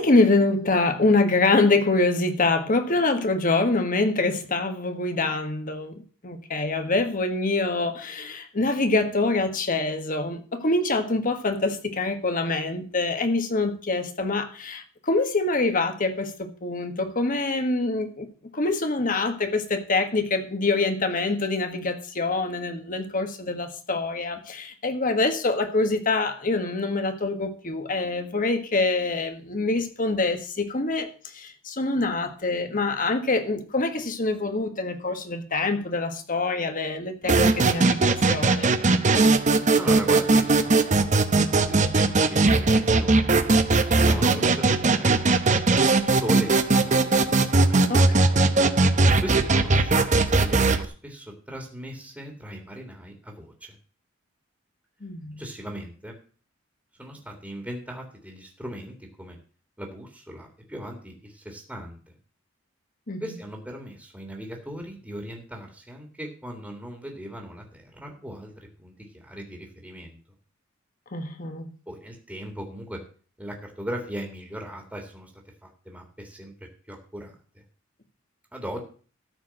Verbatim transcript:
Che mi è venuta una grande curiosità proprio l'altro giorno mentre stavo guidando, okay, avevo il mio navigatore acceso, ho cominciato un po' a fantasticare con la mente e mi sono chiesta: "Ma come siamo arrivati a questo punto? Come mhmm, come sono nate queste tecniche di orientamento, di navigazione nel nel corso della storia?" E guarda, adesso la curiosità io non non me la tolgo più e vorrei che mi rispondessi come sono nate, ma anche, mhmm, com'è che si sono evolute nel corso del tempo, della storia, le le tecniche di navigazione. Allora guarda, ti dico che all'inizio erano assolutamente obsolete. Okay. Queste tecniche venivano spesso trasmesse tra i marinai a voce. Mh. Successivamente sono stati inventati degli strumenti come la bussola e più avanti il sestante. Questi Mh-mh. hanno permesso ai navigatori di orientarsi anche quando non vedevano la Terra o altri punti chiari di riferimento. Ah-ah. Poi nel tempo comunque la cartografia è migliorata e sono state fatte mappe sempre più accurate. Ad oggi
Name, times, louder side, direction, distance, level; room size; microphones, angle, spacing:
voice 1, 0.0-5.9 6.2-18.3 18.5-31.1 31.3-38.8 44.3-44.4 47.9-48.4 55.0-55.3 63.1-63.3 71.1-71.6, left 3 dB, 45° left, 1.5 m, -25 dB
sound 1, 37.2-50.8, right 3 dB, 40° right, 0.8 m, -20 dB
voice 2, 39.8-41.1 41.5-43.3 44.0-47.3 47.6-47.9 49.2-53.8 55.3-56.1 57.0-59.4 59.8-62.0 63.2-70.2 71.9-73.0 73.4-75.3 75.6-76.5 76.9-77.4 78.5-78.8, equal, 5° right, 2.0 m, -38 dB
13.5 x 4.6 x 7.7 m
head